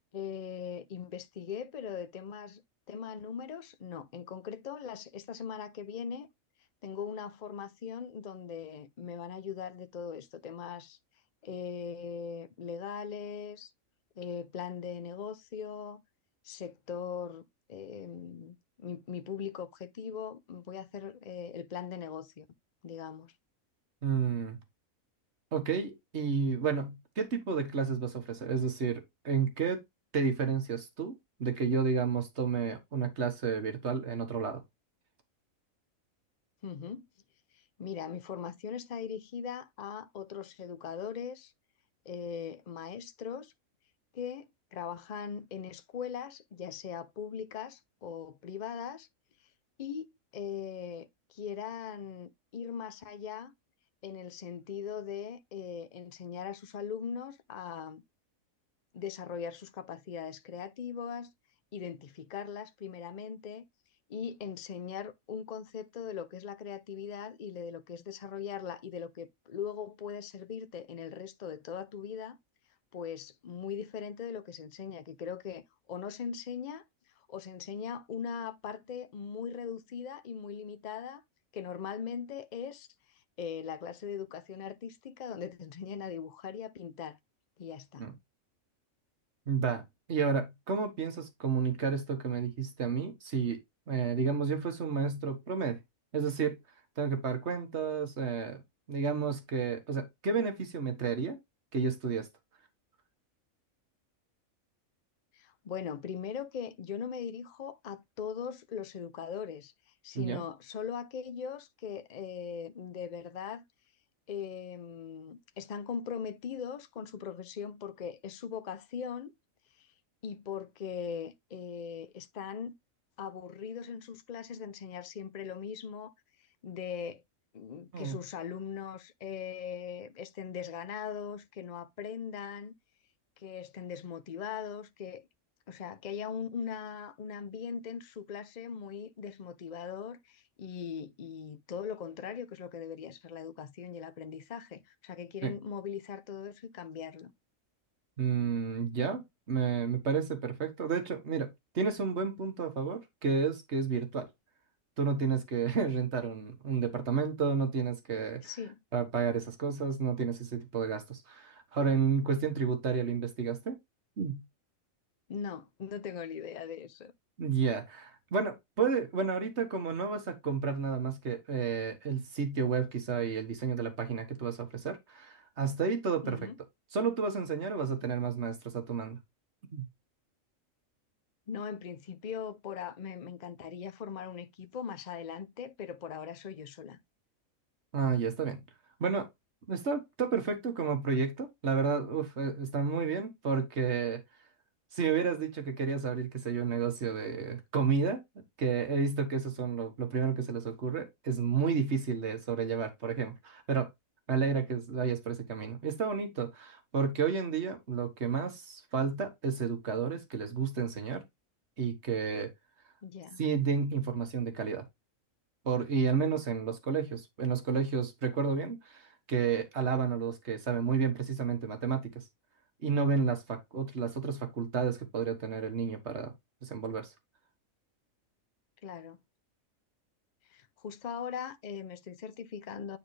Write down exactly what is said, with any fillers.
Eh, investigué, pero de temas, tema números, no. En concreto, las, esta semana que viene tengo una formación donde me van a ayudar de todo esto, temas eh, legales, eh, plan de negocio, sector, eh, mi, mi público objetivo. Voy a hacer eh, el plan de negocio, digamos. Mm, ok, y bueno, ¿qué tipo de clases vas a ofrecer? Es decir, ¿en qué te diferencias tú de que yo, digamos, tome una clase virtual en otro lado? Ujú. Mira, mi formación está dirigida a otros educadores, eh, maestros que trabajan en escuelas, ya sea públicas o privadas, y eh, quieran ir más allá en el sentido de eh, enseñar a sus alumnos a desarrollar sus capacidades creativas, identificarlas primeramente y enseñar un concepto de lo que es la creatividad y de lo que es desarrollarla y de lo que luego puede servirte en el resto de toda tu vida, pues muy diferente de lo que se enseña, que creo que o no se enseña o se enseña una parte muy reducida y muy limitada, que normalmente es eh, la clase de educación artística donde te enseñan a dibujar y a pintar y ya está. Mm. Va, y ahora, ¿cómo piensas comunicar esto que me dijiste a mí si, eh, digamos, yo fuese un maestro promedio? Es decir, tengo que pagar cuentas, eh, digamos que, o sea, ¿qué beneficio me traería que yo estudie esto? Bueno, primero que yo no me dirijo a todos los educadores, ¿Ya? sino solo a aquellos que eh, de verdad em, están comprometidos con su profesión porque es su vocación y porque eh, están aburridos en sus clases de enseñar siempre lo mismo, de mm, que Mm, sus alumnos eh, estén desganados, que no aprendan, que estén desmotivados, que, o sea, que haya un, una- un ambiente en su clase muy desmotivador y, y todo lo contrario, que es lo que debería ser la educación y el aprendizaje. O sea, que quieren sí. movilizar todo eso y cambiarlo. Mm, ya, me, me parece perfecto. De hecho, mira, tienes un buen punto a favor, que es que es virtual. Tú no tienes que rentar un, un departamento, no tienes que Sí. ah, pagar esas cosas, no tienes ese tipo de gastos. Ahora, en cuestión tributaria, ¿lo investigaste? Mm. No, no tengo ni idea de eso. Ya. Bueno, puede, bueno, ahorita como no vas a comprar nada más que eh, el sitio web quizá y el diseño de la página que tú vas a ofrecer, hasta ahí todo Ujú. perfecto. ¿Solo tú vas a enseñar o vas a tener más maestros a tu mando? No, en principio por a- me, me encantaría formar un equipo más adelante, pero por ahora soy yo sola. Ah, ya está bien. Bueno, está, está perfecto como proyecto. La verdad, uf, eh, está muy bien porque si me hubieras dicho que querías abrir, qué sé yo, un negocio de comida, que he visto que eso son lo, lo primero que se les ocurre, es muy difícil de sobrellevar, por ejemplo. Pero me alegra que vayas por ese camino. Y está bonito, porque hoy en día lo que más falta es educadores que les guste enseñar y que Ya. sí den información de calidad. Por, y al menos en los colegios. En los colegios recuerdo bien que alaban a los que saben muy bien precisamente matemáticas y no ven las, fac- ot- las otras facultades que podría tener el niño para desenvolverse. Claro. Justo ahora eh, me estoy certificando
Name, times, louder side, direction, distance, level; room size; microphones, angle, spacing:
voice 1, 0.1-2.6 2.9-6.3 6.8-11.0 11.4-13.7 14.2-16.0 16.4-22.5 22.8-23.3 36.6-37.1 37.8-41.5 42.1-43.5 44.1-49.1 49.8-50.1 50.3-53.5 54.0-58.0 58.9-61.3 61.7-63.6 64.1-72.4 72.9-75.6 75.9-76.8 77.3-81.2 81.5-82.9 83.4-87.2 87.6-88.1 105.3-109.7 110.0-113.6 114.3-119.3 119.8-119.9 120.2-122.7 123.2-126.1 126.6-127.2 127.5-132.7 133.4-135.3 135.7-147.3 158.4-158.8 165.3-167.1 176.2-176.6 181.5-187.0 213.0-213.4 228.8-229.2 230.5-233.0, left 7 dB, 45° left, 0.6 m, -40 dB
voice 2, 24.0-24.6 25.5-29.8 30.1-31.1 31.4-34.6 88.0-88.1 89.5-89.8 90.1-93.6 93.9-95.8 96.1-96.6 97.0-98.6 98.9-101.4 101.7-102.3 110.2-110.4 127.9-128.2 145.4-145.5 148.2-151.5 151.8-154.3 155.0-158.4 158.9-163.8 164.2-164.4 167.4-176.4 176.9-179.2 179.7-179.8 187.9-188.6 189.0-189.3 189.7-194.2 194.9-198.2 198.6-203.9 204.3-211.2 211.8-212.5 213.4-214.8 215.7-222.1 222.8-226.3 226.6-227.1, right 5 dB, 55° right, 1.8 m, -31 dB
9.9 x 4.1 x 3.3 m
omnidirectional pair, 1.5 m